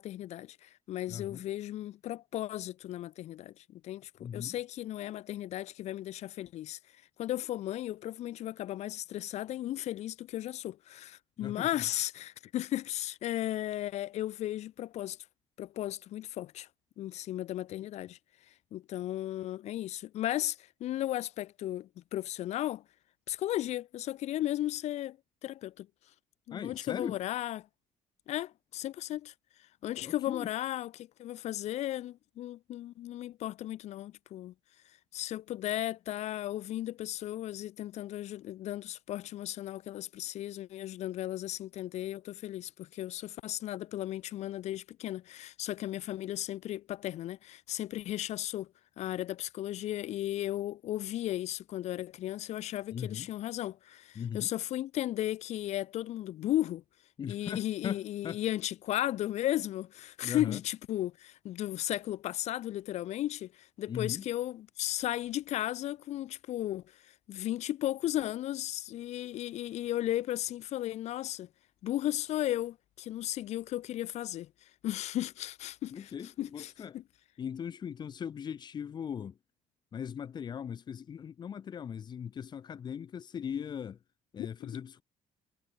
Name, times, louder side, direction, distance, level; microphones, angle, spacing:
voice 1, 0.0-6.8 7.2-15.2 15.6-16.7 17.0-18.2 18.7-22.8 23.3-25.2 25.4-25.9 26.5-27.7 28.3-29.3 29.8-34.5 35.1-48.7 49.0-56.8 57.2-71.5 71.8-74.5 74.8-76.1 76.4-77.0 84.6-84.7, left 13 dB, 60° left, 7.9 m, -35 dB
voice 2, 1.1-1.5 4.2-4.6 11.4-11.9 26.5-27.2 30.0-30.5 52.9-53.3 54.2-54.5 57.2-58.4 60.2-60.6 63.9-64.3 75.9-77.0 77.4-79.4 79.9-84.0 84.3-85.0, left 8 dB, 35° left, 5.3 m, -39 dB
cardioid pair, 165°, 13 cm